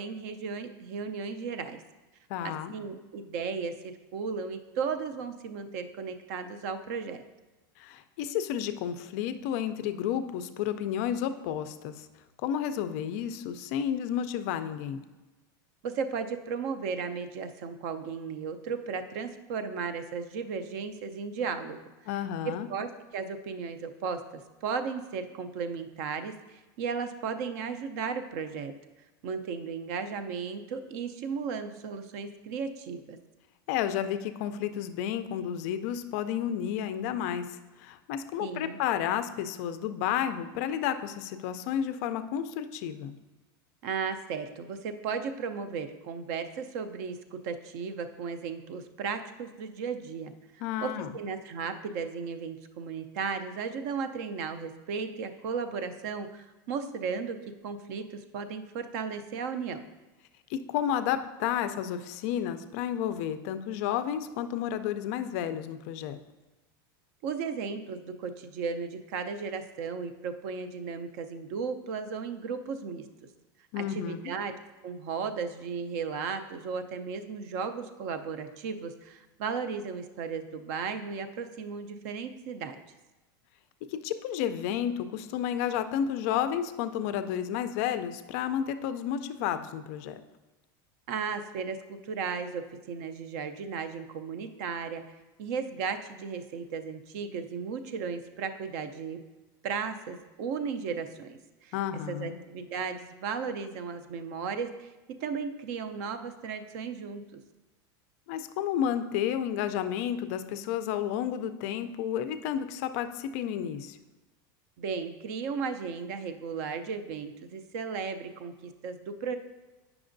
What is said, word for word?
em regiões reuniões gerais. Tá. Assim, ideias circulam e todos vão se manter conectados ao projeto. E se surgir conflito entre grupos por opiniões opostas? Como resolver isso sem desmotivar ninguém? Você pode promover a mediação com alguém neutro para transformar essas divergências em diálogo. Aham. Reforce que as opiniões opostas podem ser complementares e elas podem ajudar o projeto, mantendo o engajamento e estimulando soluções criativas. É, eu já vi que conflitos bem conduzidos podem unir ainda mais. Mas como Sim. preparar as pessoas do bairro para lidar com essas situações de forma construtiva? Ah, certo. Você pode promover conversas sobre escutativa com exemplos práticos do dia a dia. Ah. Oficinas rápidas em eventos comunitários ajudam a treinar o respeito e a colaboração, mostrando que conflitos podem fortalecer a união. E como adaptar essas oficinas para envolver tanto jovens quanto moradores mais velhos no projeto? Use exemplos do cotidiano de cada geração e proponha dinâmicas em duplas ou em grupos mistos. Uhum. Atividades com rodas de relatos ou até mesmo jogos colaborativos valorizam histórias do bairro e aproximam diferentes idades. E que tipo de evento costuma engajar tanto jovens quanto moradores mais velhos para manter todos motivados no projeto? As feiras culturais, oficinas de jardinagem comunitária e resgate de receitas antigas e mutirões para cuidar de praças unem gerações. Essas Aham. atividades valorizam as memórias e também criam novas tradições juntos. Mas como manter o engajamento das pessoas ao longo do tempo, evitando que só participem no início? Bem, crie uma agenda regular de eventos e celebre conquistas do projeto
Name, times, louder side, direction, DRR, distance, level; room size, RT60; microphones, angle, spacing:
voice 1, 0.0-1.8 2.4-7.2 15.8-21.8 22.7-28.7 29.2-33.2 38.4-38.8 43.8-57.4 57.6-59.8 67.2-73.0 73.8-74.5 74.8-82.8 91.1-95.0 95.4-99.2 99.6-101.7 102.1-104.9 105.2-107.2 114.8-119.4, right 5 dB, 45° right, 9 dB, 0.4 m, -35 dB
voice 2, 2.3-2.7 7.8-12.1 12.4-15.0 22.1-22.7 33.7-37.5 37.8-43.2 50.6-51.1 60.5-66.2 73.7-74.3 83.9-90.2 101.7-102.4 108.3-114.0, left 9 dB, 45° left, 11 dB, 0.3 m, -31 dB
8.6 x 5.9 x 2.5 m, 1.1 s
supercardioid pair, 175°, 12 cm